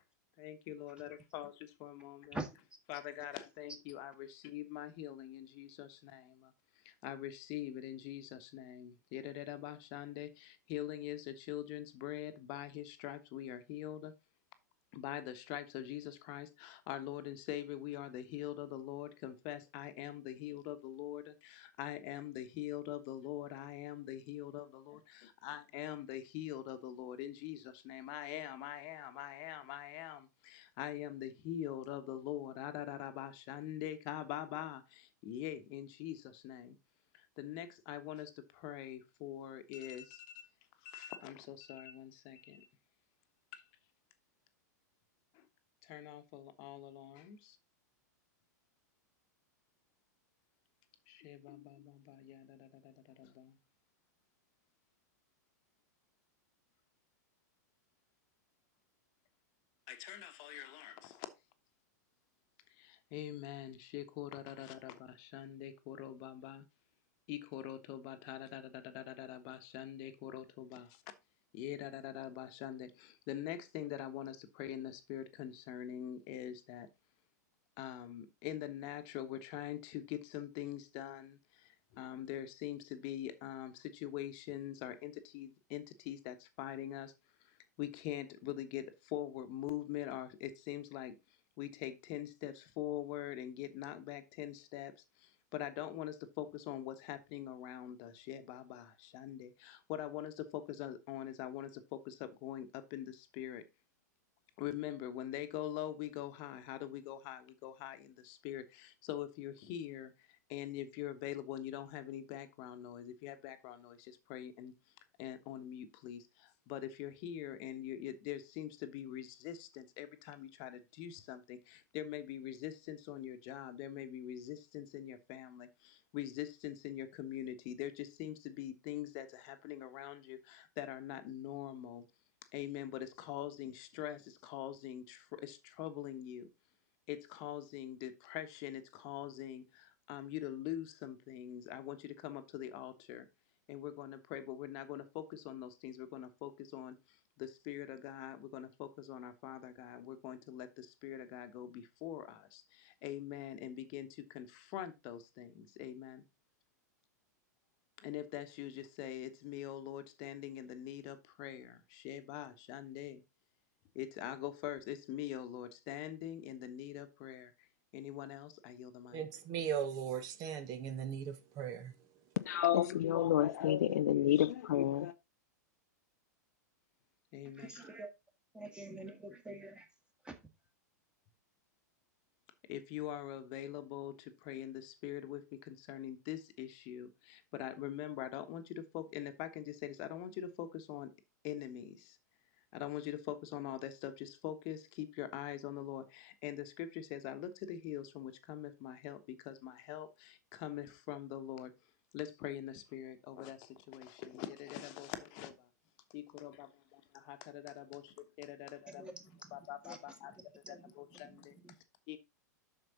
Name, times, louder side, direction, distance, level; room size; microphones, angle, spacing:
voice 1, 0.4-2.4 2.9-6.5 6.8-14.1 14.9-36.8 37.1-40.5 40.8-42.7 43.5-43.6 45.3-45.4 45.8-47.6 51.1-53.6 59.9-61.3 62.8-66.6 67.3-71.0 71.5-76.9 77.8-87.1 87.4-91.1 91.6-103.6 104.6-114.7 115.2-132.0 132.5-136.5 137.1-143.3 143.7-156.2 158.0-163.2 163.9-167.7 167.9-169.2 177.3-177.8 182.7-191.1 191.4-192.2 192.7-201.7 202.1-205.5 206.1-209.0 209.5-210.3 210.7-211.6 212.1-212.2, left 12 dB, 45° left, 1.2 m, -44 dB
voice 2, 169.1-171.9, right 8 dB, 40° right, 1.5 m, -38 dB
voice 3, 172.4-175.1, left 12 dB, 65° left, 0.5 m, -30 dB
voice 4, 177.5-178.1 178.5-179.9 180.2-180.4 208.9-210.1 210.6-211.7, right 2 dB, 10° right, 1.9 m, -47 dB
7.8 x 6.5 x 4.0 m
hypercardioid pair, 105°, 10 cm